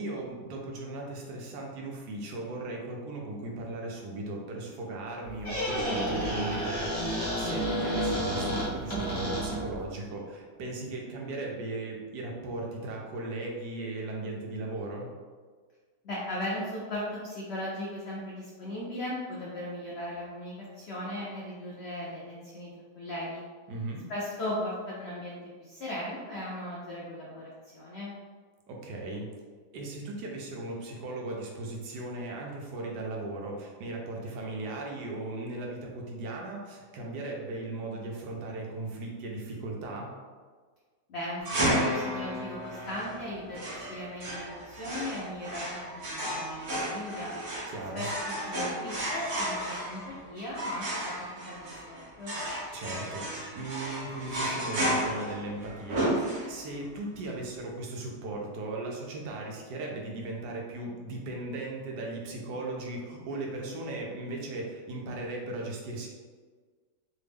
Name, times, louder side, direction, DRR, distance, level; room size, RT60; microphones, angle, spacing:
voice 1, 0.0-15.1 23.7-24.0 28.7-29.3 29.7-40.1 47.7-48.0 52.7-66.1, right 2 dB, 80° right, -1 dB, 1.2 m, -37 dB
Squeak, 5.2-9.8, equal, 40° left, 0.7 m, -30 dB
voice 2, 16.0-22.7 23.0-23.4 24.1-28.1 41.1-47.3 47.9-52.3, left 1 dB, 85° left, -6 dB, 0.5 m, -38 dB
sound 1, 41.4-56.8, right 1 dB, 55° right, 1.1 m, -33 dB
3.3 x 2.1 x 3.3 m, 1.5 s
omnidirectional pair, 1.8 m